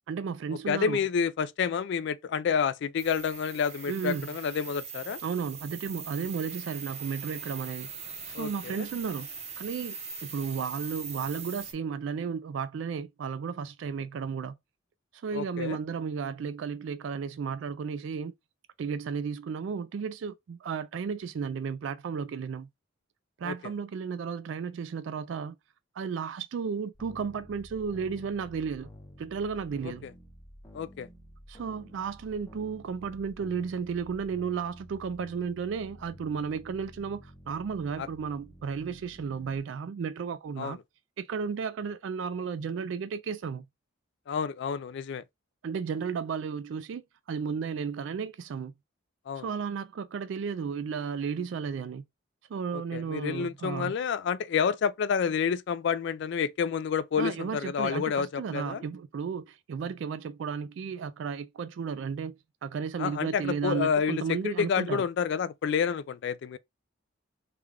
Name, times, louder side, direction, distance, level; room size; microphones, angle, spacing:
voice 1, 0.1-1.0 3.9-4.3 5.2-9.3 9.6-14.5 15.2-18.3 18.8-22.7 23.4-25.6 26.0-28.9 29.2-30.1 31.5-40.8 41.2-43.6 45.6-48.7 49.4-52.0 52.5-53.9 57.2-65.0, right 6 dB, 65° right, 0.3 m, -34 dB
voice 2, 0.7-5.2 8.3-8.9 15.3-15.8 23.4-23.5 30.7-31.1 38.0-38.1 40.6-40.8 44.3-45.2 49.3-49.5 52.9-58.8 63.0-66.6, left 6 dB, 60° left, 0.3 m, -29 dB
sound 1, 3.0-11.7, right 6 dB, 35° right, 0.7 m, -41 dB
sound 2, 26.9-39.6, equal, 15° left, 0.6 m, -51 dB
3.3 x 2.2 x 3.5 m
head